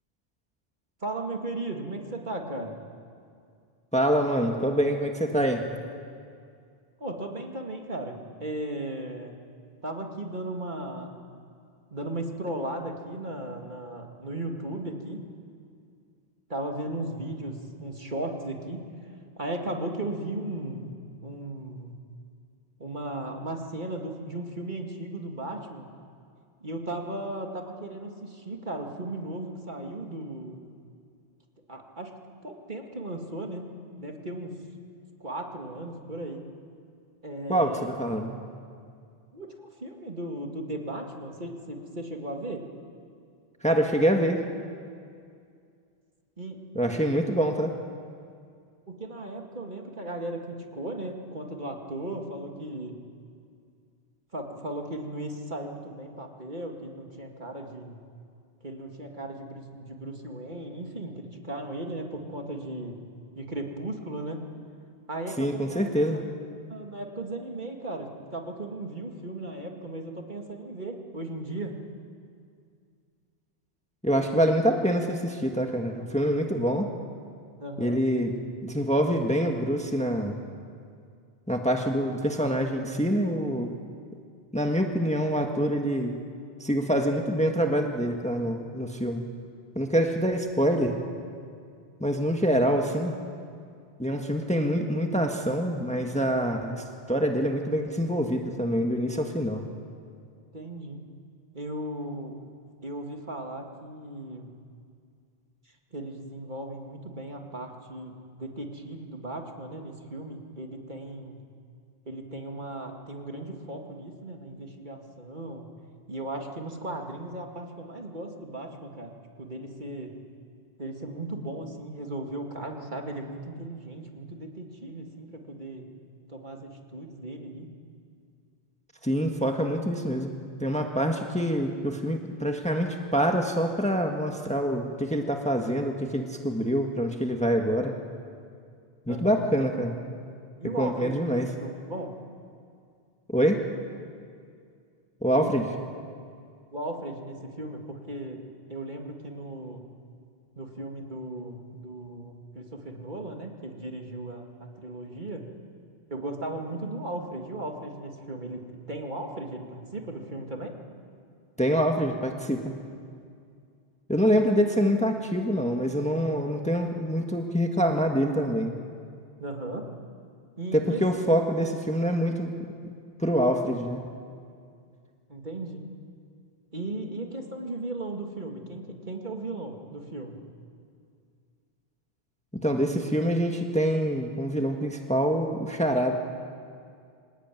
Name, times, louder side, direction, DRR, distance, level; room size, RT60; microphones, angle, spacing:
voice 1, 1.0-2.8 7.0-9.3 9.8-11.2 11.9-15.3 16.5-18.9 19.4-21.9 22.8-25.9 26.6-30.6 31.7-32.1 32.4-33.7 34.0-34.6 35.2-36.5 37.2-37.9 39.3-42.6 46.4-46.6 46.9-47.0 48.9-52.9 54.3-58.0 58.6-63.0 63.3-64.4 65.1-66.2 66.7-71.7 77.6-78.0 100.5-101.0 101.5-102.3 102.8-104.5 105.9-111.4 112.1-115.7 116.1-120.2 120.8-125.9 126.3-127.7 139.1-139.5 140.6-142.2 145.3-145.6 146.7-148.4 148.7-149.8 150.5-155.5 156.1-160.8 169.4-169.9 170.6-171.0 175.3-175.8 176.7-180.4, right 1 dB, 45° right, 2 dB, 2.4 m, -36 dB
voice 2, 3.9-5.8 37.5-38.4 43.6-44.4 46.7-47.7 65.4-66.2 74.0-76.9 77.8-78.3 78.6-80.4 81.5-83.7 84.5-86.2 86.6-89.3 89.7-91.0 92.0-93.1 94.0-99.6 129.0-130.3 130.6-137.9 139.1-140.0 140.8-141.5 143.3-143.6 145.2-145.7 161.6-162.6 164.1-168.7 170.7-172.6 173.2-174.0 182.5-186.1, equal, 5° left, 3 dB, 1.6 m, -25 dB
25.0 x 19.0 x 9.3 m, 2.3 s
omnidirectional pair, 1.1 m